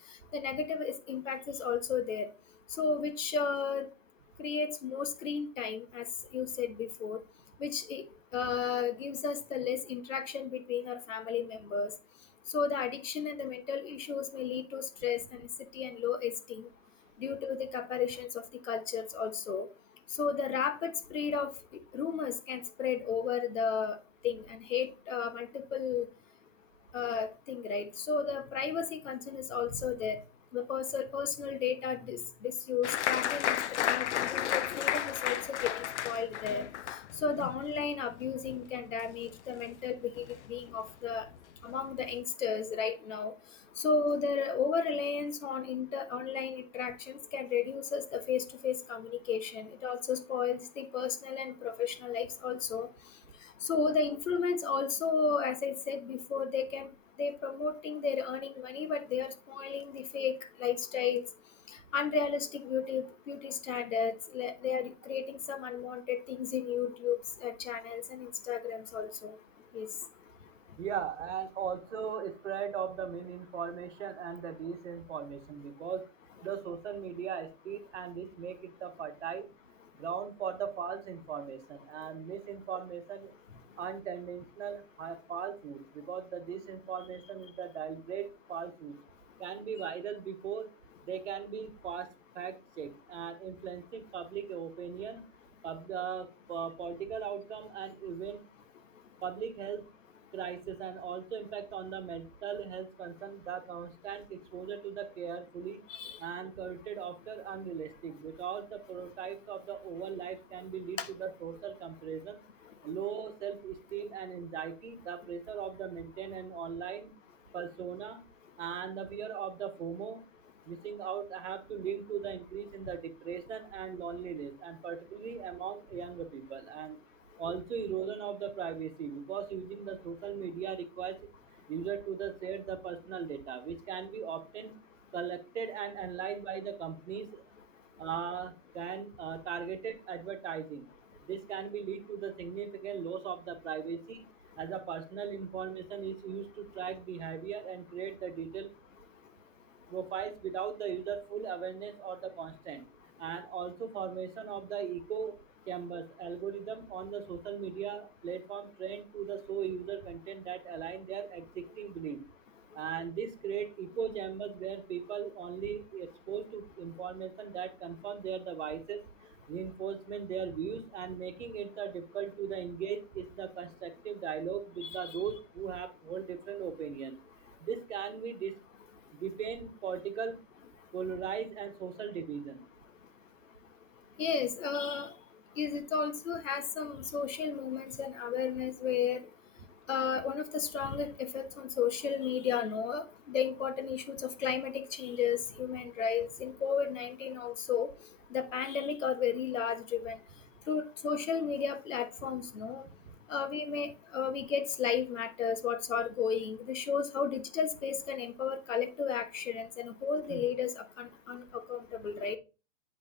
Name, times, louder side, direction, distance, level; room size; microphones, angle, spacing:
voice 1, 0.3-2.3 2.8-3.9 4.4-6.0 6.3-7.2 7.6-8.0 8.3-11.9 12.5-15.5 15.7-16.7 17.2-19.7 20.2-21.5 21.9-24.0 24.2-26.0 26.9-30.2 30.5-33.6 33.9-36.6 37.2-41.3 41.6-43.3 43.8-52.9 53.6-56.9 57.2-60.3 60.6-61.2 61.9-69.3 69.7-69.9 89.8-89.9 105.9-106.2 111.0-111.1 174.8-175.2 184.2-185.1 185.6-189.2 189.9-197.9 198.3-200.2 200.7-202.9 203.3-212.4, left 6 dB, 80° left, 1.3 m, -33 dB
Applause, 32.8-39.9 40.2-40.9 41.3-41.4 41.7-42.2, left 11 dB, 65° left, 0.5 m, -33 dB
voice 2, 70.8-76.1 76.4-79.5 80.0-83.3 83.8-89.0 89.4-90.7 91.0-95.2 95.6-98.4 99.2-99.8 100.3-105.8 106.2-112.4 112.8-117.1 117.5-118.2 118.6-120.2 120.6-127.0 127.4-131.2 131.7-134.7 135.1-137.4 138.0-140.9 141.3-144.2 144.6-148.7 149.9-152.9 153.2-155.4 155.7-162.2 162.7-169.0 169.5-177.2 177.6-178.6 179.2-180.4 180.9-182.6 202.8-203.1 210.3-210.4, right 7 dB, 70° right, 1.5 m, -38 dB
8.7 x 3.4 x 4.0 m
hypercardioid pair, 175°, 38 cm